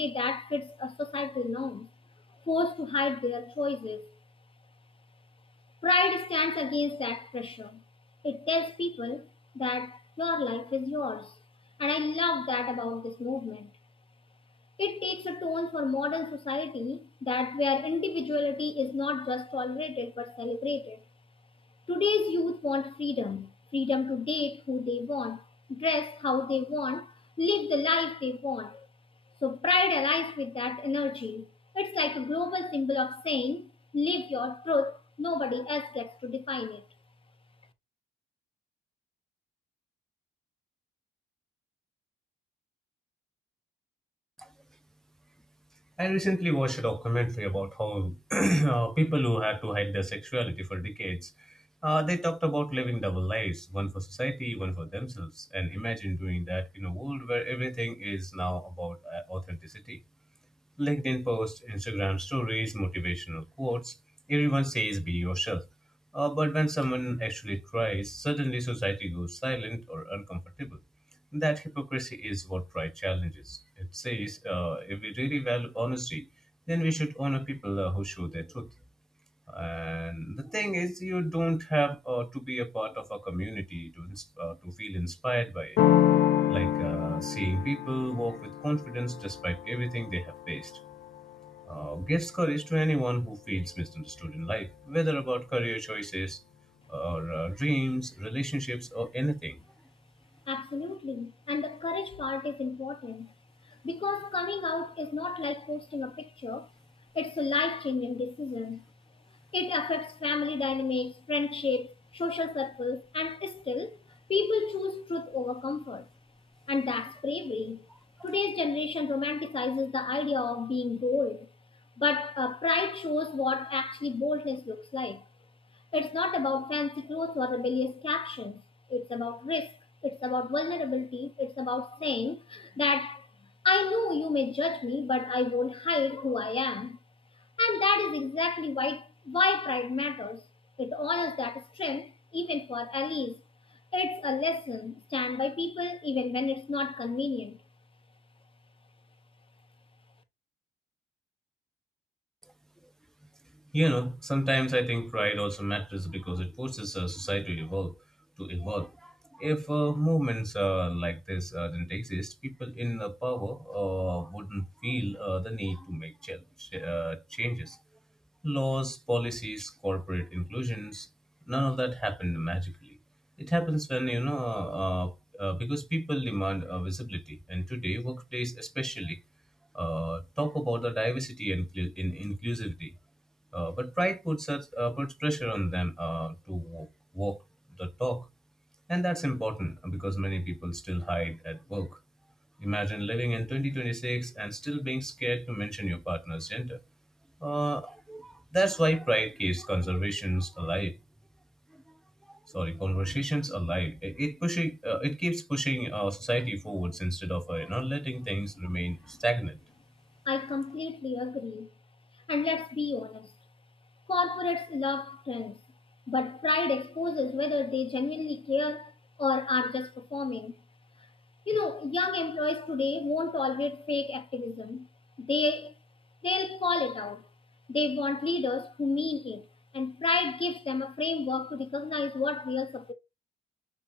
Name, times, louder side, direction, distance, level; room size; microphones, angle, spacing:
voice 1, 0.0-1.9 2.5-4.1 5.8-7.8 8.2-9.3 9.5-11.4 11.8-13.7 14.8-21.0 21.9-25.4 25.7-28.8 29.4-31.5 31.7-36.8 100.5-103.3 103.8-106.7 107.1-108.8 109.5-114.0 114.3-116.1 116.7-117.8 118.2-121.5 122.0-125.2 125.9-128.6 128.9-129.8 130.0-133.3 133.6-137.0 137.6-140.4 140.8-143.4 143.9-147.6 210.3-211.7 212.3-213.3 214.1-215.6 216.1-218.9 219.2-220.5 221.5-224.9 225.2-225.7 226.2-227.2 227.7-229.4 229.7-232.9, left 4 dB, 25° left, 0.9 m, -30 dB
voice 2, 46.0-60.0 60.8-64.0 64.3-65.7 66.1-70.8 71.3-76.3 76.7-78.7 79.5-85.8 86.5-90.8 91.7-96.4 96.9-99.6 118.2-118.4 153.7-158.0 158.4-167.8 168.4-171.1 171.5-173.0 173.4-179.2 179.7-182.9 183.5-186.9 187.1-187.4 187.8-188.3 188.9-192.0 192.6-196.8 197.4-201.0 201.7-201.8 202.2-209.6, equal, ahead, 0.4 m, -31 dB
sound 1, 85.8-91.3, left 11 dB, 65° left, 0.5 m, -27 dB
5.5 x 3.2 x 2.9 m
cardioid pair, 90°, 20 cm